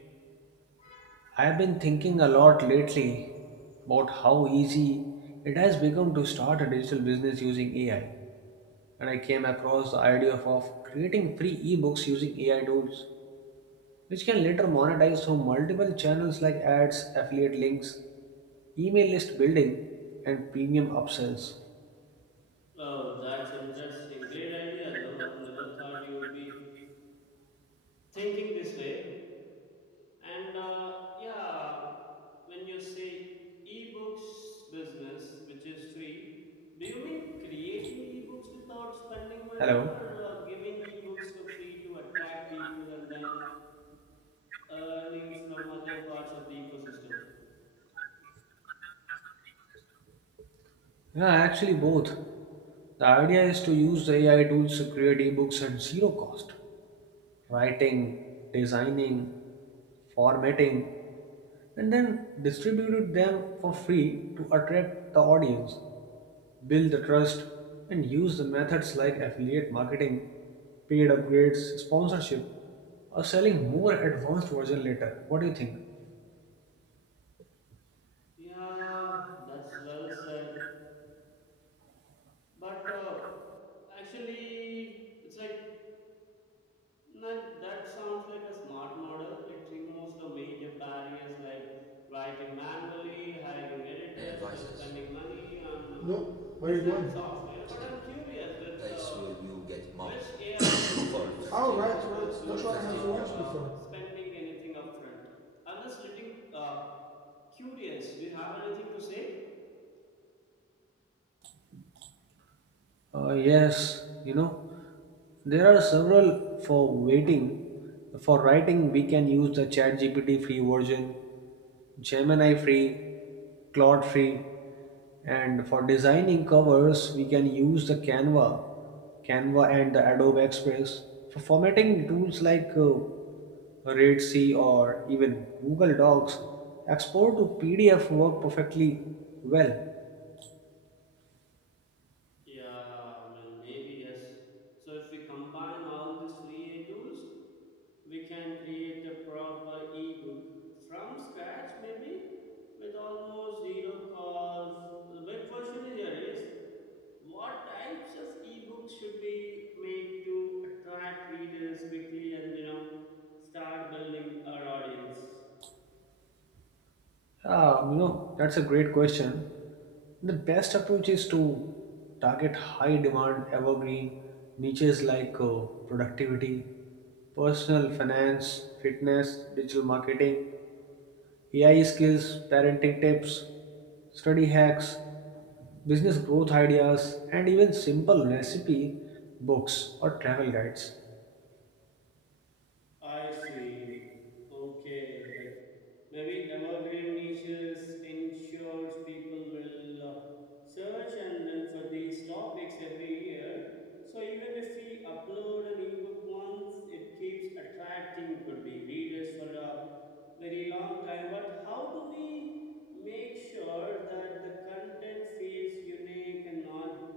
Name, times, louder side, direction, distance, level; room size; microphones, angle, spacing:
voice 1, 0.8-1.1 22.7-26.5 28.1-29.1 30.2-31.8 32.5-33.2 33.6-36.2 36.7-43.3 44.7-47.2 78.4-80.5 82.6-83.2 83.9-85.0 85.2-85.5 87.1-91.6 92.1-96.1 96.6-99.2 100.0-105.2 105.6-106.8 107.5-109.3 142.5-144.3 144.9-147.2 148.0-150.4 150.9-152.2 152.8-156.4 157.2-160.5 160.8-162.8 163.5-165.4 193.0-194.0 194.5-195.5 196.1-200.1 200.8-203.7 204.1-209.8 210.4-212.5 212.9-217.0, equal, 35° left, 2.9 m, -40 dB
voice 2, 1.3-3.3 3.9-5.0 5.4-8.1 9.0-13.0 14.1-18.0 18.8-19.8 20.3-21.5 24.9-25.0 25.9-26.3 39.6-39.9 42.1-42.3 42.6-42.7 43.2-43.6 45.6-46.0 47.1-47.2 48.0-48.1 48.8-49.2 51.1-52.2 53.0-56.4 57.5-58.1 58.5-59.3 60.2-60.9 61.8-65.8 66.6-67.4 67.9-70.3 70.9-72.5 73.1-75.7 78.8-79.3 79.7-79.8 80.6-80.7 82.9-83.0 113.1-114.6 115.5-117.6 118.2-121.2 122.0-123.0 123.7-124.4 125.2-128.6 129.2-131.0 131.4-133.1 133.8-136.4 136.9-139.0 139.4-139.8 167.4-169.5 170.2-171.7 172.2-174.1 174.6-176.6 177.4-180.5 181.5-183.4 184.2-185.0 185.8-189.0 189.4-190.9, right 5 dB, 60° right, 0.3 m, -25 dB
sound 1, 94.2-95.2 95.6-96.4 96.6-98.2 98.7-100.2 100.6-103.7, right 2 dB, 20° right, 0.7 m, -33 dB
16.5 x 10.5 x 5.9 m
head